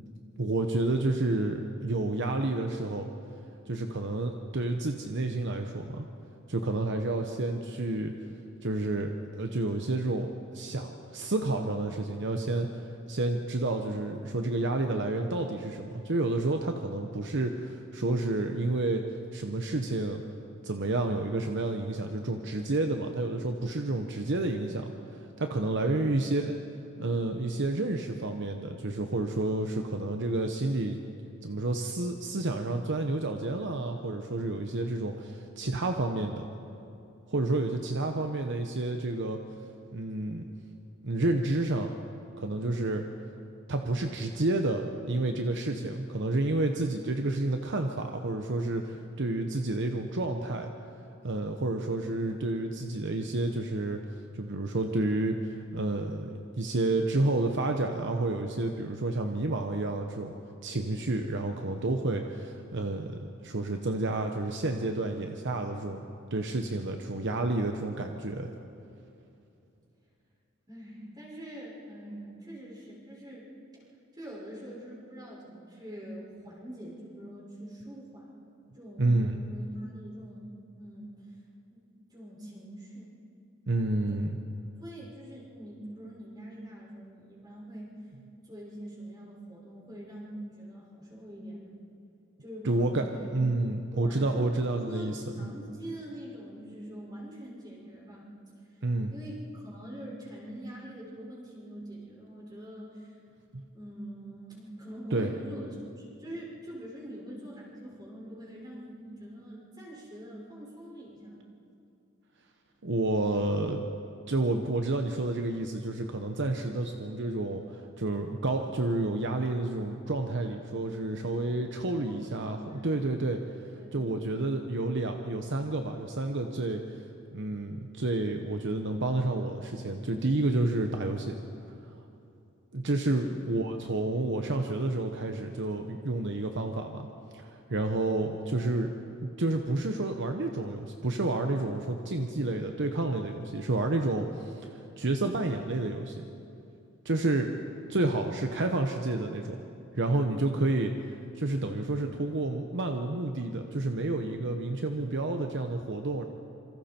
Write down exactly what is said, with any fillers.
我觉得就是有压力的时候，就是可能对于自己内心来说嘛，就可能还是要先去，就是呃，就有一些这种想思考上的事情，你要先先知道，就是说这个压力的来源到底是什么。就有的时候它可能不是说是因为什么事情怎么样有一个什么样的影响，就是这种直接的嘛，它有的时候不是这种直接的影响，它可能来源于一些。呃，一些认识方面的，就是或者说是可能这个心理怎么说思思想上钻牛角尖了，或者说是有一些这种其他方面的，或者说有一些其他方面的一些这个嗯认知上，可能就是它不是直接的，因为这个事情，可能是因为自己对这个事情的看法，或者说是对于自己的一种状态，呃，或者说是对于自己的一些就是就比如说对于呃。一些之后的发展啊，或者有一些比如说像迷茫一样的这种情绪，然后可能都会，呃，说是增加就是现阶段眼下的这种对事情的这种压力的这种感觉。唉，但是嗯，确实是，就是就有的时候就是不知道怎么去缓解，就不知道去舒缓这种很多嗯压力，这种嗯这种情绪。就嗯。所以就是你，比如说你压力大的时候，你一般会做一些什么样的活动，会让你觉得好受一点呢？就是对我感，可能会嗯，我知道，我知道你的意思。长期的那种，就是说完全解决吧，因为嗯可能就是产生压力的这个问题没有解决，我觉得，嗯，可能不会永久的对。消失。就是就比如说你会做哪些活动，就会让你觉得暂时的放松了一下呢？我就我我知道你说的这个意思，就是可能暂时的从这种就是高就是有压力的这种状态里，说是稍微抽离一下。对对对，就我觉得有两有三个吧，有三个最嗯最我觉得能帮得上我的事情，就第一个就是打游戏，这是我从我上学的时候开始就用的一个方法吧。然后就是就是不是说玩那种游戏，不是玩那种说竞技类的、对抗类的游戏，是玩那种角色扮演类的游戏，就是最好是开放世界的那种。然后你就可以就是等于说是通过漫无目的的，就是没有一个明确目标的这样的活动，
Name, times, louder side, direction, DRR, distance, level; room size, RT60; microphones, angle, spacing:
voice 1, 0.4-3.1 3.7-6.0 6.5-8.1 8.6-19.0 19.3-20.2 20.6-26.5 27.0-31.0 31.4-36.5 37.3-39.4 39.9-40.5 41.0-41.9 42.4-43.1 43.7-50.7 51.2-54.0 54.3-60.3 60.6-66.0 66.3-68.5 79.0-79.4 83.7-84.4 92.6-93.0 93.3-95.6 98.8-99.1 103.5-103.6 105.1-105.3 112.8-113.8 114.3-123.4 123.9-126.8 127.3-131.4 132.7-137.1 137.3-146.2 147.0-147.5 147.9-149.6 149.9-150.9 151.4-156.2, right 2 dB, 60° right, 5 dB, 1.0 m, -30 dB
voice 2, 70.7-73.5 74.1-78.3 78.7-80.5 80.8-81.3 81.7-81.8 82.1-83.1 84.1-84.2 84.8-88.0 88.4-91.8 92.4-93.3 93.9-98.3 99.1-103.2 103.7-111.5 122.0-123.1 123.7-124.5 133.0-133.5, right 1 dB, 20° right, -4 dB, 5.6 m, -44 dB
26.5 x 24.5 x 4.5 m, 2.7 s
head